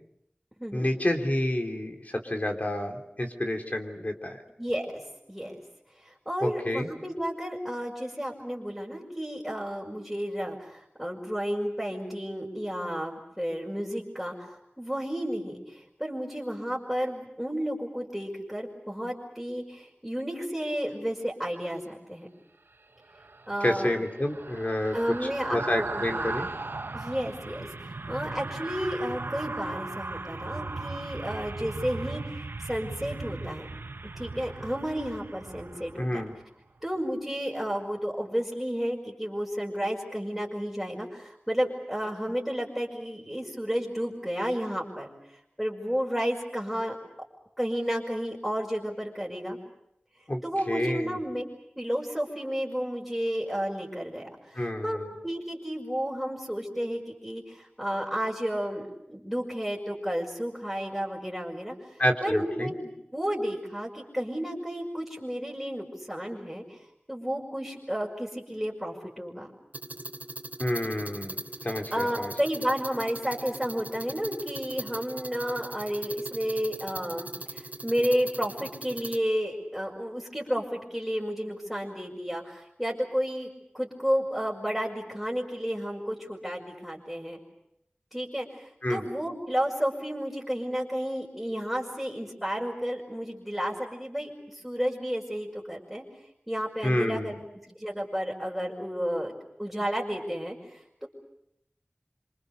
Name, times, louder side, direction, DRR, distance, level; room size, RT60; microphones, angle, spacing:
voice 1, 0.7-4.4 6.4-6.9 23.6-25.0 25.2-26.5 36.0-36.3 50.3-50.4 50.7-51.2 54.6-55.1 62.0-62.7 70.6-71.4 71.6-72.3 88.8-89.1 96.8-97.4, left 1 dB, 45° left, 3 dB, 3.5 m, -29 dB
voice 2, 4.6-5.0 5.3-5.6 6.0-22.3 23.5-24.0 24.9-25.9 26.1-26.3 26.9-33.7 34.2-36.2 36.8-45.1 45.6-47.0 47.6-49.6 50.4-51.4 51.8-66.8 67.1-69.5 71.9-87.4 88.1-96.0 96.5-97.4 97.6-99.3 99.6-101.1, equal, ahead, -5 dB, 5.7 m, -32 dB
sound 1, 23.1-36.4 36.8-37.0, right 3 dB, 85° right, 1.0 m, -37 dB
sound 2, 69.7-79.2, right 2 dB, 45° right, 2.7 m, -40 dB
27.0 x 26.5 x 6.8 m, 0.79 s
wide cardioid pair, 45°, 4 cm